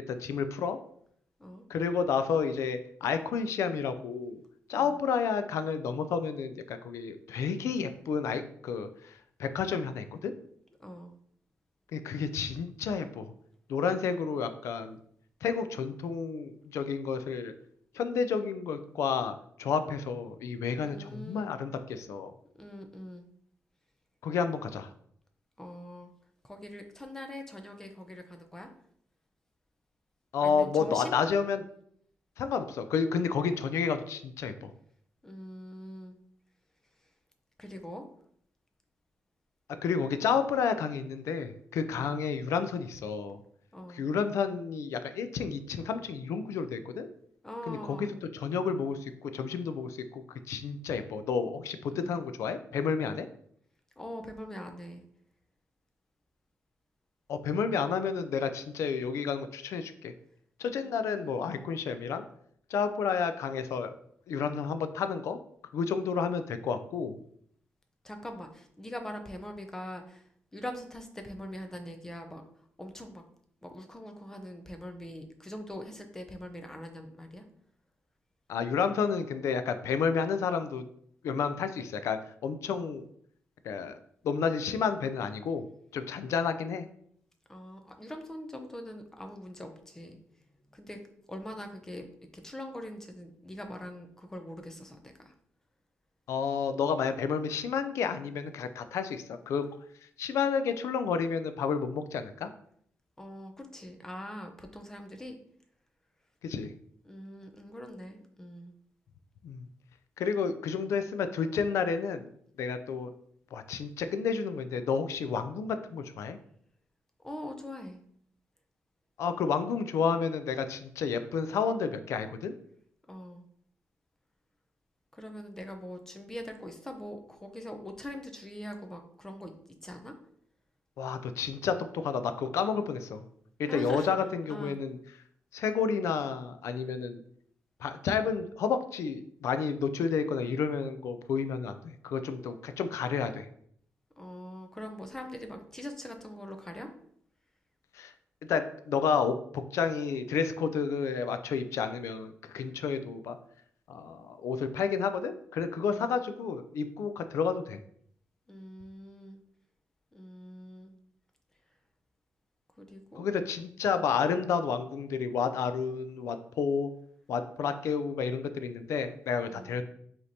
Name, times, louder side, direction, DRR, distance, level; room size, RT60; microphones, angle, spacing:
voice 1, 0.1-0.8 1.7-4.4 4.7-10.3 11.9-13.3 13.7-15.0 15.4-17.5 17.9-22.3 24.2-24.9 30.3-31.6 32.4-34.7 39.8-43.4 43.9-47.1 47.7-48.1 48.3-53.3 57.3-60.1 60.6-62.3 62.7-63.9 64.3-65.4 65.7-67.2 78.5-80.8 81.2-83.1 83.6-84.0 84.2-85.7 85.9-86.9 96.3-99.6 100.2-102.5 106.4-106.7 109.4-109.7 110.2-112.3 112.6-113.1 113.5-116.4 119.2-122.6 131.0-133.2 133.6-135.0 135.5-137.2 137.8-143.5 147.9-148.1 148.5-153.4 153.9-157.8 163.2-166.9 167.3-169.8, left 6 dB, 80° left, 10 dB, 0.3 m, -31 dB
voice 2, 10.8-11.1 20.8-21.5 22.5-23.3 25.6-26.1 26.4-28.7 30.4-31.2 35.2-36.2 37.6-38.0 42.0-42.2 43.7-44.1 47.4-48.1 51.9-52.2 54.0-55.0 60.7-61.6 66.1-66.2 68.0-70.2 70.5-72.4 72.8-73.2 73.6-77.4 87.5-90.2 90.7-91.0 91.3-92.1 92.3-95.3 103.2-105.4 107.0-108.7 117.2-118.0 123.1-123.4 125.1-129.5 129.8-130.1 133.7-134.1 134.5-134.8 144.2-146.9 155.9-156.2 158.5-159.4 160.1-160.9 162.8-163.3 169.5-169.8, left 1 dB, 10° left, 5 dB, 0.5 m, -43 dB
5.0 x 2.9 x 2.7 m, 0.66 s
wide cardioid pair, 150°, 5 cm